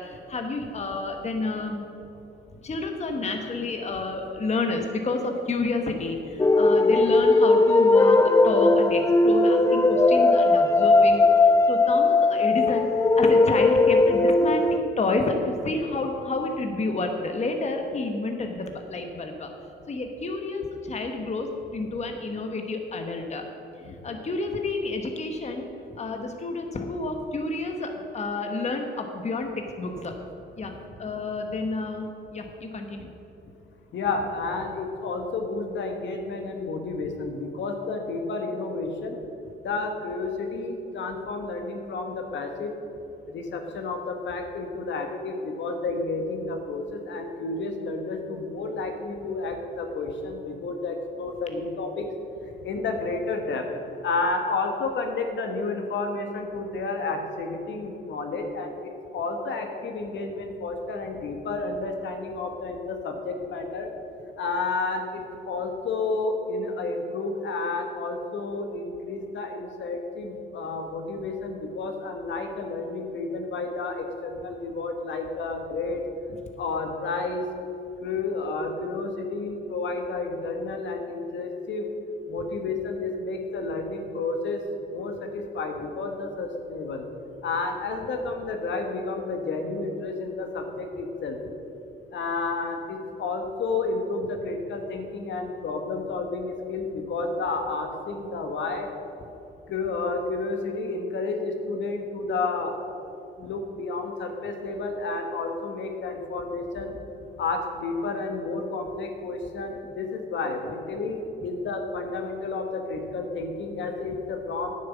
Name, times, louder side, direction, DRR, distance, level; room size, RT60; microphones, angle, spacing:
voice 1, 0.0-1.8 2.6-11.2 11.7-19.5 19.9-23.4 23.8-25.7 25.9-30.2 30.6-30.7 31.0-33.1, left 3 dB, 35° left, 4 dB, 1.1 m, -29 dB
Shakuhachi flute play, 6.4-14.8, left 3 dB, 15° left, 0.4 m, -19 dB
voice 2, 33.9-39.2 39.6-42.7 43.3-52.1 52.6-53.7 54.0-63.9 64.4-76.0 76.6-77.5 78.0-81.9 82.3-87.1 87.4-91.4 92.1-98.9 99.7-103.0 103.4-107.0 107.4-114.7, left 3 dB, 65° left, 4 dB, 1.4 m, -31 dB
9.6 x 7.4 x 7.3 m, 2.9 s
cardioid pair, 90°, 20 cm